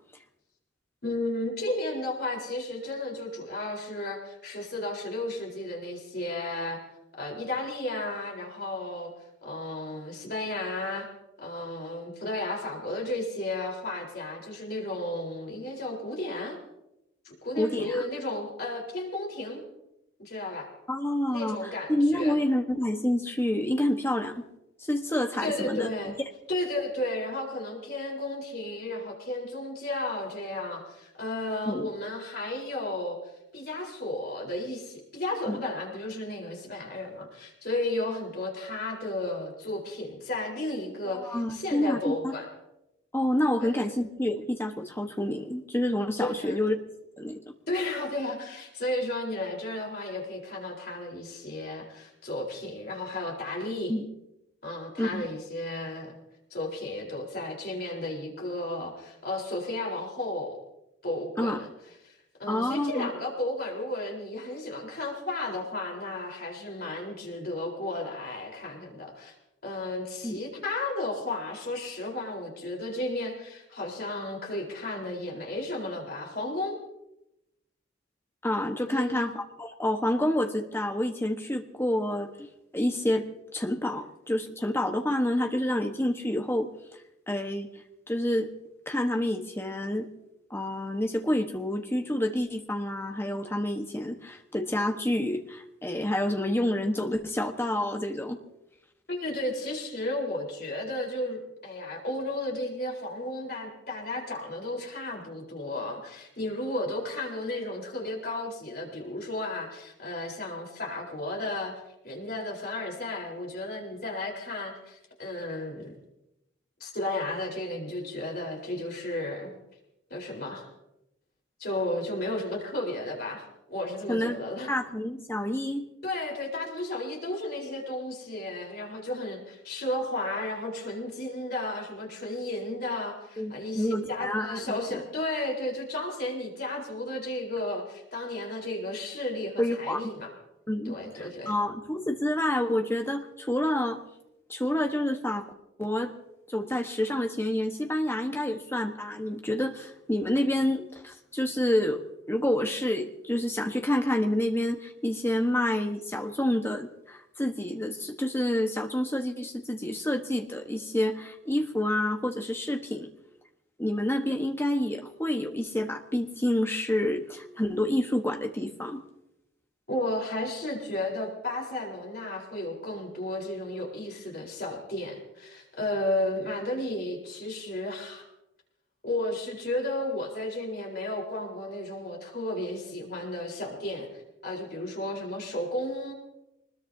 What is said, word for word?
嗯，这边的话，其实真的就主要是十四到十六世纪的那些，呃，意大利呀，然后嗯，西班牙，嗯，葡萄牙、法国的这些画家，就是那种应该叫古典主古典主义的古典啊。那种，呃，偏宫廷，你知道吧？那哦，种感嗯那我也觉。很感兴趣，应该很漂亮，是色彩对对什么的很艳。对，对对对，然后可能偏宫廷，然后偏宗教这样。呃，我嗯们还有毕加索的一些，毕加索他本嗯来不就是那个西班牙人嘛，所以有很多他的作品在另一个啊，现代天呐，毕加博物馆。哦，那我很感对。兴趣，毕加索超出名，就是从小学就认识的那种。对呀，对呀，所以说你来这儿的话，也可以看到他的一些作品，然后还有达利，嗯嗯，他的一嗯些作品也都在这面的一个呃索菲亚王后博物馆。嗯，嗯，所以这两哦，个博物馆，如果你很喜欢看画的话，那还是蛮值得过来看看的。嗯，其嗯他的话，说实话，我觉得这面好像可以看的也没什么了吧。皇宫。啊，就看看皇嗯，宫。哦，皇宫我知道，我以前去过一些城堡，就是城堡的话呢，它就是让你进去以后，哎，就是看他们以前呃那些贵族居住的地方啊，还有他们以前的家具，哎，还有什么佣人走的小道这种。对对对，其实我觉得就是，哎呀，欧洲的这些皇宫大大家长得都差不多。你如果都看过那种特别高级的，比如说啊，呃，像法国的人家的凡尔赛，我觉得你再来看，嗯，西班牙的这个，你就觉得这就是叫什么，就就没有什么特别的吧，我是这么觉可能得的。大同小异。对对，大同小异，都是那些东西，然后就很奢华，然后纯金的，什么纯银的啊，一很有钱些家族的啊，小小，对对，就彰显你家族的这个当年的这个势力和辉煌。财力嘛。嗯，对对对。哦，除此之外，我觉得除了除了就是法国走在时尚的前沿，西班牙应该也算吧？你觉得你们那边就是如果我是就是想去看看你们那边一些卖小众的自己的就是小众设计师自己设计的一些衣服啊，或者是饰品，你们那边应该也会有一些吧？毕竟是很多艺术馆的地方。我还是觉得巴塞罗那会有更多这种有意思的小店。呃，马德里其实我是觉得我在这面没有逛过那种我特别喜欢的小店，啊、就比如说什么手工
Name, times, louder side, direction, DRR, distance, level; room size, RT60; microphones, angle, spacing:
voice 1, 1.0-6.8 7.2-9.1 9.4-11.1 11.4-16.6 17.2-19.6 20.2-20.7 21.3-22.4 25.4-26.1 26.5-33.2 33.5-42.5 43.6-43.7 46.2-46.6 47.7-53.9 54.6-56.1 56.5-60.6 61.0-61.7 62.0-62.1 62.4-69.3 69.6-76.8 78.9-79.3 99.1-111.7 112.0-115.9 116.8-119.5 120.1-120.7 121.6-124.7 126.0-140.3 140.9-141.5 169.9-178.2 179.0-184.1 184.4-186.1, left 1 dB, 55° left, -1 dB, 4.2 m, -33 dB
voice 2, 17.6-18.0 20.9-24.4 24.8-26.1 31.7-31.9 35.5-35.6 41.1-42.3 43.1-46.8 47.2-47.4 53.9-54.1 55.0-55.3 61.4-61.6 62.5-63.1 70.2-70.4 78.4-82.5 82.7-83.2 83.5-86.7 87.3-87.7 88.1-88.5 88.9-90.1 90.5-98.4 124.1-124.4 124.7-125.8 133.4-135.0 139.6-140.1 140.7-144.0 144.5-145.5 145.8-146.1 146.5-152.0 152.3-163.1 163.8-169.0, left 1 dB, 15° left, 4 dB, 1.3 m, -28 dB
24.5 x 20.5 x 2.8 m, 0.88 s
head